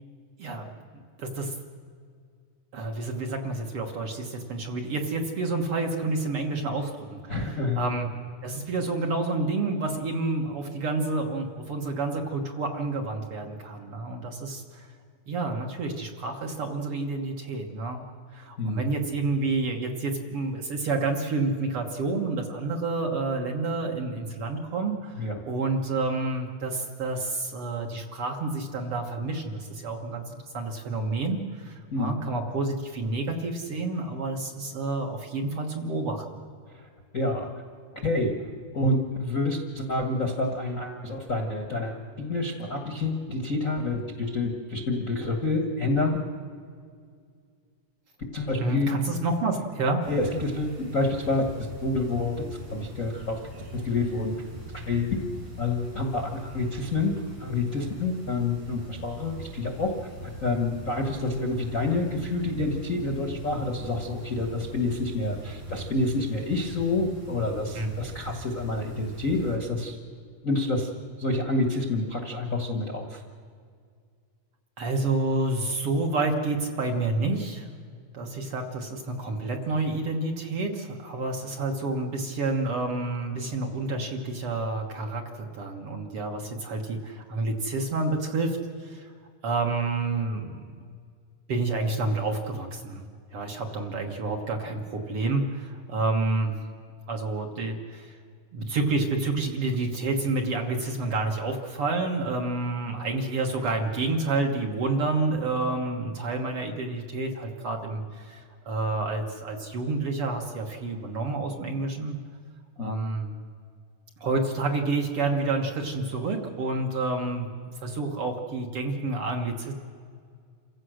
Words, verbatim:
Ja, das das äh, wie sa wie sagt man's jetzt wieder auf Deutsch? Siehst du, jetzt bin ich schon wieder jetzt jetzt wieder so 'n Fall, jetzt könnte ich's im Englischen ausdrücken. Ähm, das ist wieder so 'n genau so 'n Ding, was eben auf die ganze un auf unsere ganze Kultur angewandt werden kann, ne? Und das ist ja, natürlich, die Sprache ist da unsere Identität, ne? Und wenn Mhm. jetzt irgendwie jetzt jetzt hm, es ist ja ganz viel mit Migration und dass andere, äh, Länder in ins Land kommen Ja. und, ähm, dass dass, äh, die Sprachen sich dann da vermischen. Das ist ja auch 'n ganz interessantes Phänomen, ja, kann Mhm. man positiv wie negativ sehen, aber es ist, äh, auf jeden Fall zu beobachten. Ja, okay. Und würdest du sagen, dass das einen Einfluss auf deine deine eigene sprachliche Identität hat, wenn sich bestimm bestimmte Begriffe ändern? Wie zum Hm, Beispiel kannst du's noch mal s ja, ja? es gibt jetzt beispielsweise das Modewort, das habe ich ge gewählt worden, crazy. Also, haben wir Anglizismen Anglizismen, ähm, in unserer Sprache, ich viele auch. Ähm, beeinflusst das irgendwie deine gefühlte Identität in der deutschen Sprache, dass du sagst: „So, okay, da das bin jetzt nicht mehr das bin jetzt nicht mehr ich so oder das Mhm. das kratzt jetzt an meiner Identität“, oder ist das nimmst du das solche Anglizismen praktisch einfach so mit auf? Also, so weit geht's bei mir nicht, dass ich sage, das ist 'ne komplett neue Identität, aber es ist halt so 'n bisschen ähm, bisschen unterschiedlicher Charakter dann. Und ja, was jetzt halt die Anglizismen betrifft, ähm, bin ich eigentlich damit aufgewachsen. Ja, ich habe damit eigentlich überhaupt gar kein Problem. Ähm, also, de bezüglich bezüglich Identität sind mir die Anglizismen gar nicht aufgefallen. Ähm, eigentlich eher sogar im Gegenteil, die wurden dann, ähm, 'n Teil meiner Identität, halt grad im äh, als als Jugendlicher hast du ja viel übernommen aus'm Englischen. Mhm. Ähm, heutzutage gehe ich gern wieder 'n Schrittchen zurück und, ähm, versuche auch die gängigen Anglizi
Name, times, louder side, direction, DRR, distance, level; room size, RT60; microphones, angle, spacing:
voice 1, 0.4-0.8 1.2-1.6 2.7-8.1 8.4-14.9 15.3-18.0 18.3-36.4 48.6-50.0 67.7-67.9 74.8-77.7 78.1-89.1 89.4-90.8 91.5-93.0 93.3-96.6 97.1-98.2 98.5-112.2 112.8-113.3 114.2-117.5 117.8-119.7, right 3 dB, 55° right, 2 dB, 1.9 m, -29 dB
voice 2, 7.3-7.8 18.6-18.8 25.1-25.4 31.9-32.2 36.7-36.9 37.1-37.5 38.0-38.5 38.7-46.2 48.3-48.9 50.1-54.5 54.7-55.2 55.6-59.9 60.2-70.0 70.4-70.9 71.2-73.2 112.8-113.0, left 2 dB, 40° left, 3 dB, 1.1 m, -28 dB
sound 1, 50.0-69.6, right 1 dB, 70° right, 8.5 m, -42 dB
28.0 x 16.0 x 6.4 m, 2.2 s
omnidirectional pair, 3.7 m